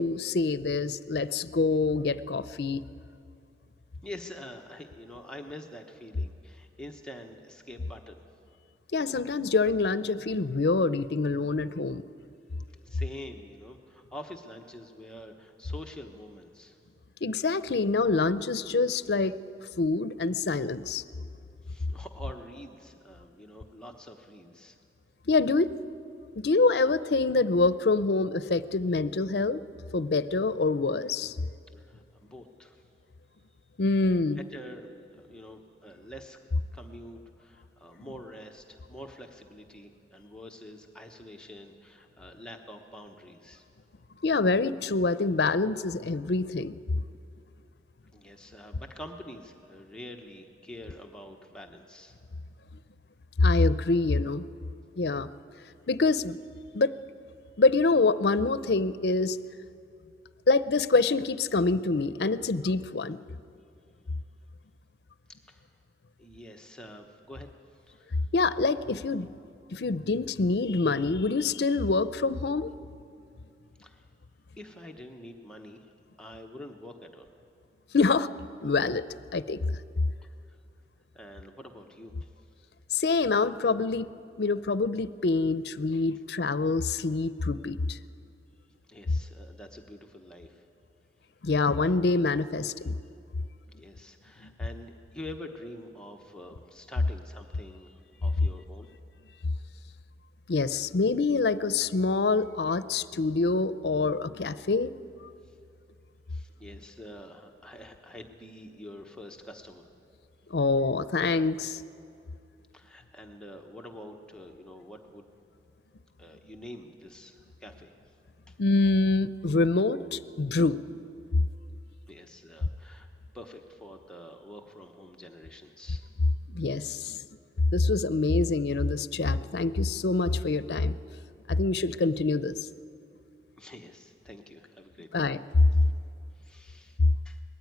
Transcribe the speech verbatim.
to say this, let's go get coffee. Yes, uh, I, you know, I miss that feeling. Instant escape button. Yeah, sometimes during lunch I feel weird eating alone at home. Same, you know. Office lunches were social moments. Exactly, now lunch is just like food and silence. Or reads, um, you know, lots of reads. Yeah, do it. Do you ever think that work from home affected mental health for better or worse? Both. Hmm. Better, uh, you know, uh, less commute, uh, more rest, more flexibility, and versus isolation, uh, lack of boundaries. Yeah, very true. I think balance is everything. Yes, uh, but companies uh, rarely care about balance. I agree, you know. Yeah. Because, but, but you know what? One more thing is like this question keeps coming to me, and it's a deep one. Yes, uh, go ahead. Yeah, like if you if you didn't need money, would you still work from home? If I didn't need money, I wouldn't work at all. Yeah, valid. I take that. And what about you? Same. I would probably, you know, probably paint, read, travel, sleep, repeat. Yes, uh, that's a beautiful life. Yeah, one day manifesting. Yes. And you ever dream of uh, starting something of your own? Yes, maybe like a small art studio or a cafe. Yes, uh, I, I'd be your first customer. Oh, thanks. And uh, what about, uh, you know, what would uh, you name this cafe? Mm, remote brew. Yes, uh, perfect for the work from home generations. Yes. This was amazing, you know, this chat. Thank you so much for your time. I think we should continue this. Yes, thank you. Have a great day. Bye.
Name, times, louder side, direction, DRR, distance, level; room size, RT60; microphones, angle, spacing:
voice 1, 0.0-2.8 8.9-12.0 17.2-19.4 19.8-21.0 25.3-25.7 26.4-29.6 29.9-31.4 33.8-34.4 44.2-46.8 53.4-54.5 55.0-55.3 55.9-56.4 56.7-56.9 57.6-59.4 60.5-63.2 68.3-69.3 69.7-72.7 77.9-78.3 78.6-79.1 79.3-79.6 82.9-84.1 84.4-88.0 91.4-92.9 94.4-94.5 100.5-104.9 110.5-111.8 118.6-120.8 121.3-121.4 126.5-127.2 127.7-131.0 131.5-132.6 135.1-135.6 137.0-137.1, left 3 dB, 70° left, 15 dB, 0.6 m, -26 dB
voice 2, 4.0-8.2 12.8-16.8 21.6-24.8 31.7-32.8 34.5-36.4 36.7-43.7 48.1-52.2 65.5-65.6 66.2-67.5 67.9-68.2 73.8-74.0 74.6-75.9 76.2-77.3 80.5-80.6 81.1-82.3 88.9-90.6 93.7-98.9 105.5-105.6 106.3-109.9 112.7-115.4 116.2-118.0 118.5-118.6 121.9-123.1 123.3-126.1 133.6-135.3 135.8-135.9 136.4-137.0 137.2-137.4, left 1 dB, 5° left, 2 dB, 1.0 m, -46 dB
20.0 x 14.0 x 9.5 m, 2.5 s
head